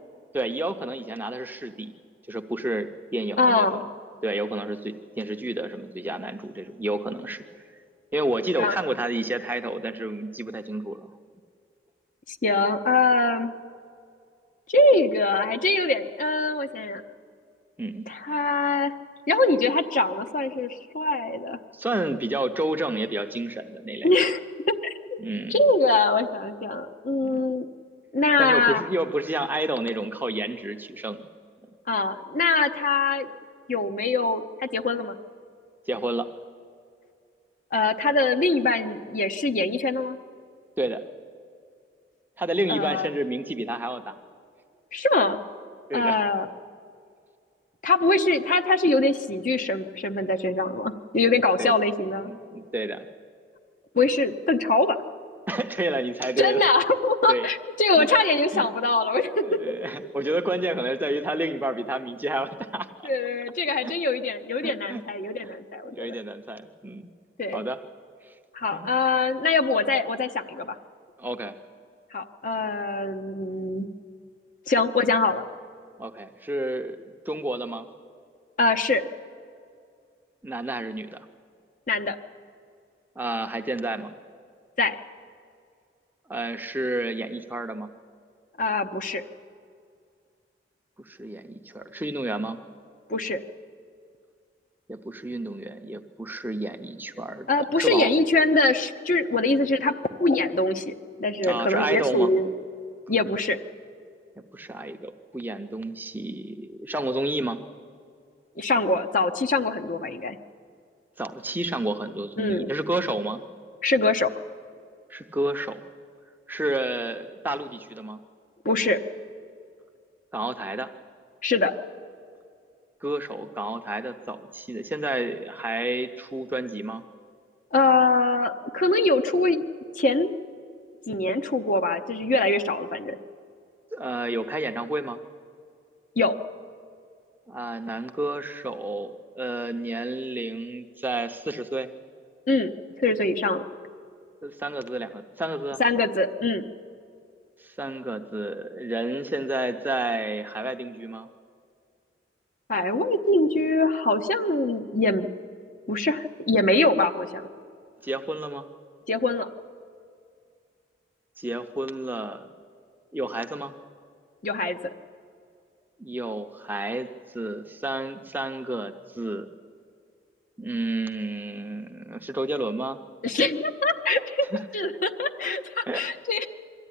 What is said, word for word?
对，也有可能以前拿的是视帝，就是不是电影的那种，嗯、对，有可能是最电视剧的什么最佳男主这种，也有可能是，因为我记得我看过他的一些 title， 但是记不太清楚了。行，呃，这个还真有点，嗯、呃，我想想，嗯，他，然后你觉得他长得算是帅的？算比较周正，也比较精神的那类。嗯，这个我想想，嗯。那但又不是又不是像 idol 那种靠颜值取胜啊？那他有没有他结婚了吗？结婚了。呃，他的另一半也是演艺圈的吗？对的，他的另一半甚至名气比他还要大。呃、是吗？对的。呃，他不会是他他是有点喜剧身身份在身上吗？有点搞笑类型的。对的。不会是邓超吧？对了，你猜对了。真的？对，这个我差点就想不到了。对，我觉得关键可能在于他另一半比他名气还要大。对对对，这个还真有一点，有点难猜，有点难猜。我觉得有一点难猜，嗯，对。好的。好，呃，那要不我再我再想一个吧。OK。好，呃，行，我想好了。OK， 是中国的吗？呃，是。男的还是女的？男的。啊、呃，还健在吗？在。呃，是演艺圈的吗？啊、呃，不是。不是演艺圈，是运动员吗？不是。也不是运动员，也不是演艺圈的。呃，不是演艺圈的，就是我的意思是，他不演东西，但是可能也属于、啊、也不是。也不是 idol， 不演东西，上过综艺吗？上过，早期上过很多吧，应该。早期上过很多综艺，他、嗯、是歌手吗？是歌手。是歌手。是大陆地区的吗？不是。港澳台的？是的。歌手，港澳台的早期的，现在还出专辑吗？呃，可能有出过，前几年出过吧，就是越来越少了，反正。呃，有开演唱会吗？有。啊、呃，男歌手，呃，年龄在四十岁。嗯，四十岁以上了。三个字，两个三个字，三个字，嗯，三个字。人现在在海外定居吗？海外定居好像也不是，也没有吧，好像。结婚了吗？结婚了。结婚了，有孩子吗？有孩子。有孩子，三三个字。嗯，是周杰伦吗？是，是的，这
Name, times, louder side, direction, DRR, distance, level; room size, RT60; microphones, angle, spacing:
voice 1, 0.3-1.9 2.3-3.8 4.2-7.4 8.1-11.1 17.8-18.0 21.7-24.1 25.2-25.6 27.2-27.4 28.4-31.2 35.9-36.3 40.8-41.0 42.4-44.1 45.9-46.2 51.6-51.7 52.2-53.0 55.5-56.6 57.3-57.5 58.0-58.1 58.5-58.6 59.1-62.9 63.8-63.9 64.6-65.0 65.4-65.5 65.8-67.1 67.5-67.8 68.7-68.9 71.2-71.5 76.0-77.9 80.4-81.2 83.2-84.1 86.3-87.9 91.1-92.6 94.9-97.5 97.8-98.1 101.4-102.3 104.5-107.6 111.2-113.4 115.1-115.8 116.5-118.2 120.3-120.9 123.0-127.0 133.9-135.2 137.5-141.9 144.4-145.8 147.6-151.3 158.0-158.7 161.4-162.5 163.1-163.7 166.0-169.5 170.6-173.0 174.5-174.6 175.9-176.0, right 1 dB, 10° right, 6 dB, 0.7 m, -30 dB
voice 2, 3.4-3.8 8.6-8.8 12.3-13.5 14.7-17.0 18.1-18.9 19.3-21.6 24.0-24.4 24.7-25.2 25.5-27.7 28.1-28.8 31.9-33.3 33.7-35.1 37.7-40.2 42.7-43.1 44.9-45.4 45.9-46.5 47.8-52.3 53.9-55.0 56.4-59.6 63.0-66.1 67.4-67.6 68.5-70.8 72.1-73.9 74.7-75.4 78.6-79.0 81.9-82.2 84.8-85.0 88.6-89.2 93.1-93.4 97.5-99.9 100.2-100.9 101.2-102.5 103.1-103.6 108.6-110.4 112.4-112.7 113.8-114.3 118.6-119.0 121.4-121.7 127.7-129.7 130.0-130.3 131.1-133.2 136.2-136.3 142.5-142.7 143.0-143.6 145.8-146.7 152.7-155.3 155.9-157.4 159.1-159.5 164.4-164.8 173.2-174.5 174.7-176.5, left 3 dB, 45° left, 7 dB, 0.8 m, -23 dB
23.0 x 14.0 x 10.0 m, 2.3 s
head